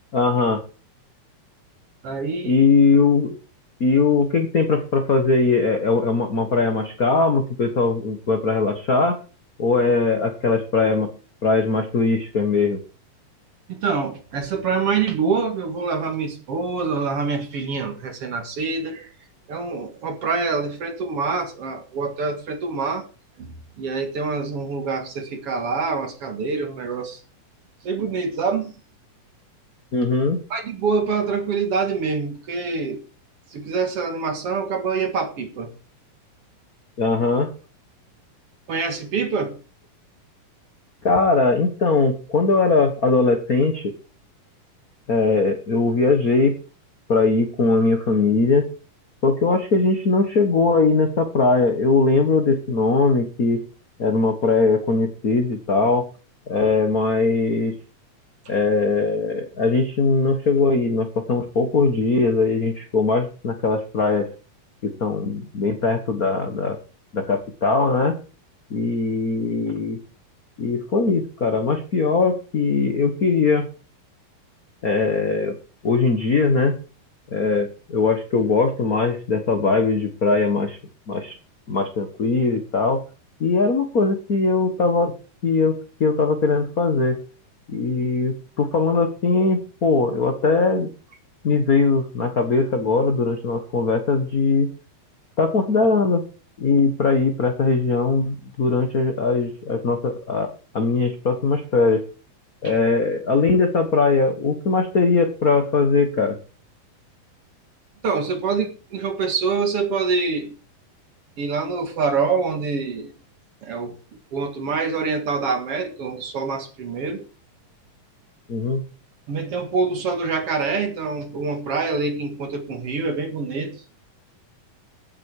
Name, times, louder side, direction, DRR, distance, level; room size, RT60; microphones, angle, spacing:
voice 1, 0.1-0.6 2.5-3.4 3.8-9.2 9.6-11.1 11.4-12.8 29.9-30.4 37.0-37.5 41.0-43.9 45.1-46.6 47.1-48.7 49.2-53.6 54.0-56.0 56.5-57.8 58.5-64.3 64.8-66.8 67.1-68.1 68.7-70.0 70.6-73.6 74.8-75.6 75.8-76.8 77.3-80.8 81.1-81.3 81.7-83.0 83.4-85.1 85.4-87.2 87.7-90.9 91.4-94.7 95.4-96.2 96.6-102.0 102.6-106.4 118.5-118.8, left 3 dB, 60° left, 6 dB, 0.9 m, -20 dB
voice 2, 2.0-2.5 13.7-19.1 19.5-23.0 23.4-27.2 27.8-28.7 30.5-33.0 33.5-35.7 38.7-39.6 102.6-102.7 108.0-110.5 111.4-113.1 113.6-113.9 114.3-117.3 119.3-123.7, right 4 dB, 50° right, 7 dB, 2.3 m, -25 dB
16.0 x 8.6 x 4.8 m, 0.36 s
omnidirectional pair, 4.0 m